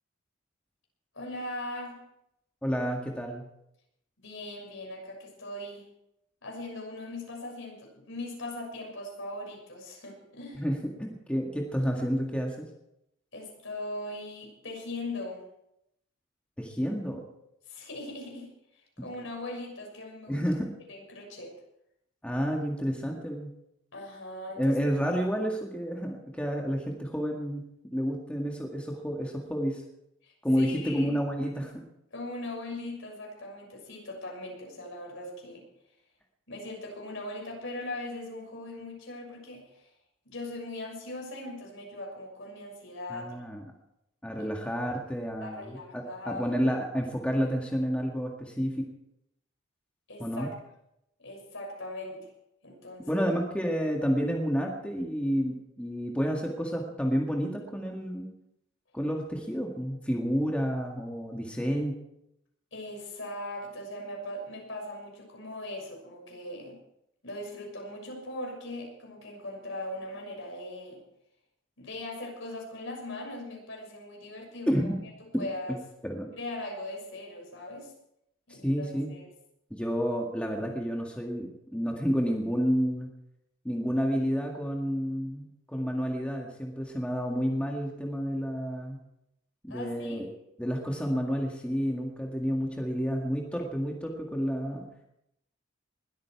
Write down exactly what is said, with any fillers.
Hola, Hola, ¿qué tal? bien, bien, acá que estoy haciendo uno de mis pasatiempos, mis pasatiempos favoritos. ¿Qué, qué estás haciendo? ¿Qué haces? Estoy tejiendo, ¿Tejiendo? sí, como una abuelita, es que a mí me gusta tejer en crochet. Ah, qué interesante. Ajá, Es, entonces, es raro igual eso que, que a la gente joven le gusten eso, esos, ho- esos hobbies. Como dijiste, como una sí, abuelita. como una abuelita, exactamente, sí, totalmente. O sea, la verdad es que me siento como una abuelita, pero a la vez es un hobby muy chévere porque yo soy muy ansiosa y entonces me ayuda como con mi ansiedad Ah, a y relajarte, a, a a, a relajar. ponerla, a enfocar la atención en algo específico, ¿o no? Exacto, exactamente. Bueno, Entonces, además que también es un arte y, y puedes hacer cosas también bonitas con el, con los tejidos, pues, figuras o diseños. exacto, o sea, me, apa- me pasa mucho como eso, como que lo disfruto mucho porque como que he encontrado una manera de, de hacer cosas con las manos, me parece muy divertido como que tú Uy, puedas perdón. crear algo de cero, ¿sabes? Sí, sí. Entonces, Yo, la verdad que yo no soy, no tengo ningún, ninguna habilidad con, con manualidades. Siempre se me ha dado muy mal el tema de la, de, así, de las cosas manuales. Sí, nunca he tenido mucha habilidad. Muy torpe, muy torpe con la,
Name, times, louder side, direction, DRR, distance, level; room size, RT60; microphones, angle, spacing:
voice 1, 1.1-2.0 4.2-5.8 6.4-10.6 13.3-15.4 17.7-18.5 19.0-20.4 20.9-21.5 23.9-24.8 30.2-31.2 32.1-35.6 36.5-39.9 40.2-43.3 44.3-44.5 45.4-46.5 50.1-50.5 51.2-52.3 52.6-53.3 62.7-66.8 67.2-71.0 71.8-74.9 75.4-75.8 76.4-77.9 78.5-79.2 89.7-90.3, left 1 dB, 65° left, 0 dB, 6.5 m, -40 dB
voice 2, 2.6-3.5 10.5-12.7 16.6-17.2 19.0-19.1 20.3-20.7 22.2-23.5 24.6-29.8 30.4-31.8 43.1-43.6 44.2-48.9 50.2-50.5 53.1-58.3 58.9-62.0 74.7-75.0 76.0-76.3 78.5-79.1 79.7-83.1 83.6-89.0 89.6-90.3 90.6-94.9, equal, 5° left, 0 dB, 2.0 m, -30 dB
21.0 x 13.5 x 4.8 m, 0.81 s
head